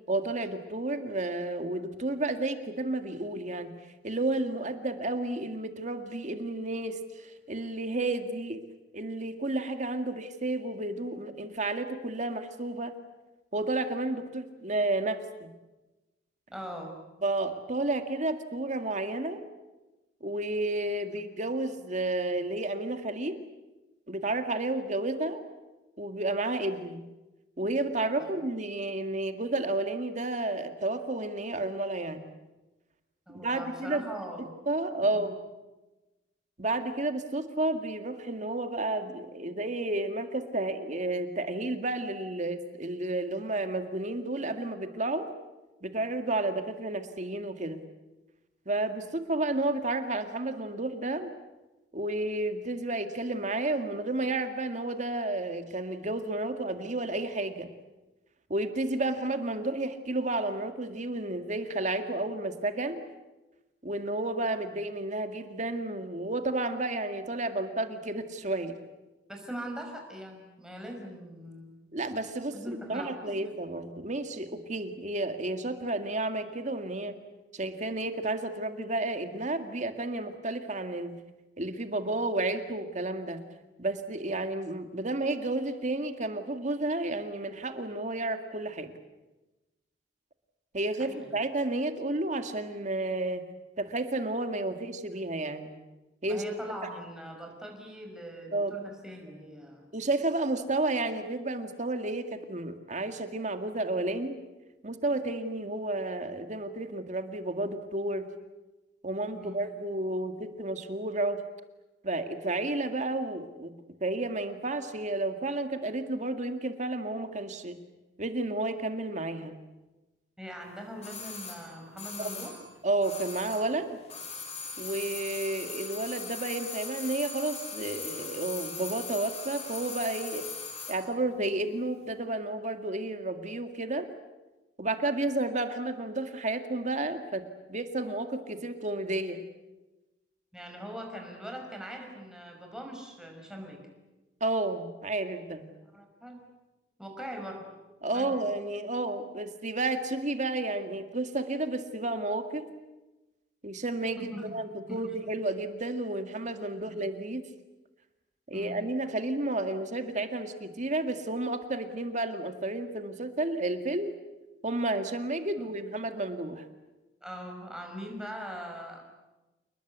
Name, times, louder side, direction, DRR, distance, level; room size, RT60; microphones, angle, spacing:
voice 1, 0.1-3.7 4.0-8.6 8.9-13.0 13.5-15.5 17.2-19.4 20.2-23.4 24.1-25.4 26.0-27.0 27.6-32.3 33.3-34.1 34.4-35.4 36.6-45.3 45.8-47.8 48.7-51.3 51.9-57.7 58.5-63.0 63.8-68.7 71.9-77.2 77.5-81.1 81.6-83.4 83.8-88.9 90.7-93.4 93.8-95.8 96.2-96.8 98.5-98.7 99.9-104.4 104.8-108.3 109.0-111.4 112.0-113.7 114.0-117.8 118.2-119.6 122.2-122.5 122.8-124.0 124.8-130.5 130.9-134.1 134.8-139.4 144.4-145.7 148.0-152.7 153.6-157.4 158.5-164.1 164.6-166.6, right 2 dB, 45° right, 8 dB, 2.1 m, -31 dB
voice 2, 16.5-16.9 28.2-28.4 33.3-34.5 35.0-35.2 69.3-71.7 72.5-73.5 91.0-91.4 96.2-99.9 109.3-109.7 120.4-122.6 140.5-143.9 145.9-146.5 147.0-147.7 148.1-148.4 154.2-154.5 154.9-155.1 156.8-157.0 158.5-158.9 165.6-165.7 167.2-169.0, equal, 5° right, 2 dB, 5.3 m, -42 dB
sound 1, 121.0-123.8 124.0-131.1 131.3-131.4, left 4 dB, 40° left, 5.1 m, -40 dB
28.5 x 20.0 x 8.2 m, 1.1 s
head